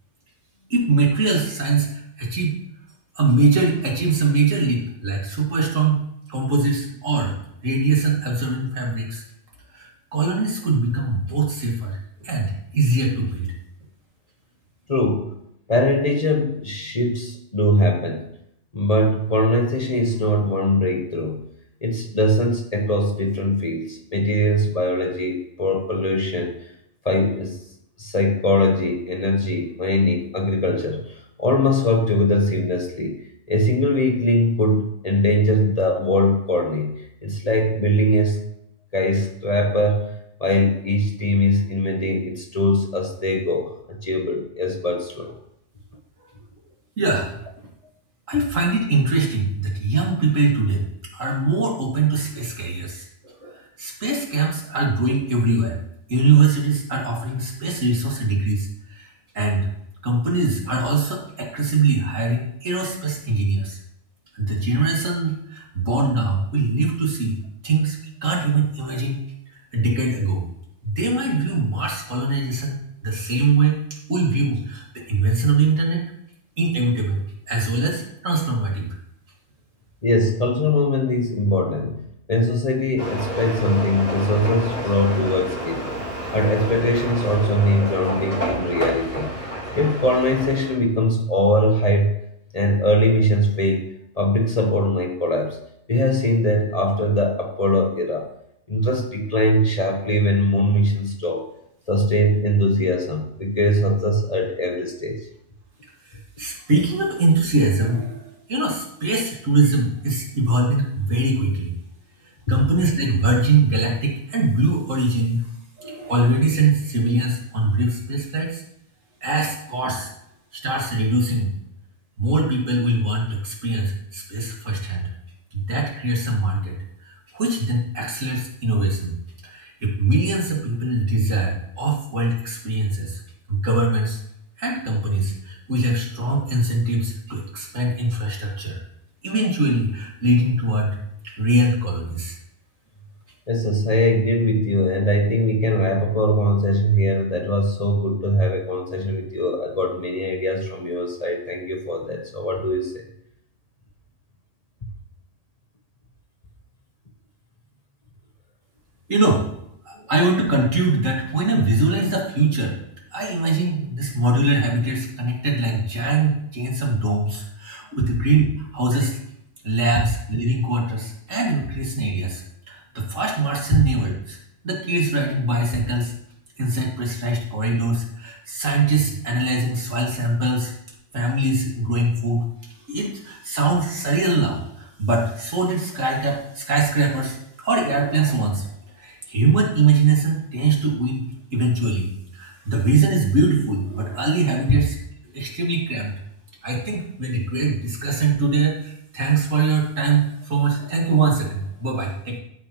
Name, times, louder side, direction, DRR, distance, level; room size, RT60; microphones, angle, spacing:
voice 1, 0.7-2.6 3.2-7.3 7.6-9.2 9.7-13.5 47.0-47.3 48.3-50.8 51.1-55.8 56.1-59.7 60.0-63.8 64.3-67.4 67.6-69.2 69.7-70.5 70.8-72.8 73.0-76.0 76.6-78.9 106.1-111.7 112.5-115.5 115.8-118.6 119.2-120.1 120.5-121.5 122.2-125.1 125.5-126.8 127.0-129.2 129.4-133.2 133.5-134.2 134.6-138.8 139.2-141.0 141.2-142.4 159.1-159.4 159.9-162.8 163.1-169.2 169.6-174.4 174.6-176.1 176.6-180.7 181.1-182.5 182.9-188.7 189.0-191.2 191.5-194.9 195.3-196.1 196.6-202.4, right 3 dB, 85° right, -1 dB, 2.3 m, -22 dB
voice 2, 14.9-15.3 15.7-18.3 18.7-21.5 21.8-26.6 27.0-27.6 28.0-33.2 33.5-38.5 38.9-40.1 40.4-45.3 80.0-85.9 86.3-92.2 92.5-95.6 95.9-98.3 98.7-101.5 101.9-105.3 143.5-153.0 160.0-160.1, left 1 dB, 35° left, 2 dB, 0.9 m, -21 dB
sound 1, 83.0-90.7, right 1 dB, 35° right, 3.4 m, -29 dB
13.5 x 5.2 x 3.0 m, 0.75 s
omnidirectional pair, 1.3 m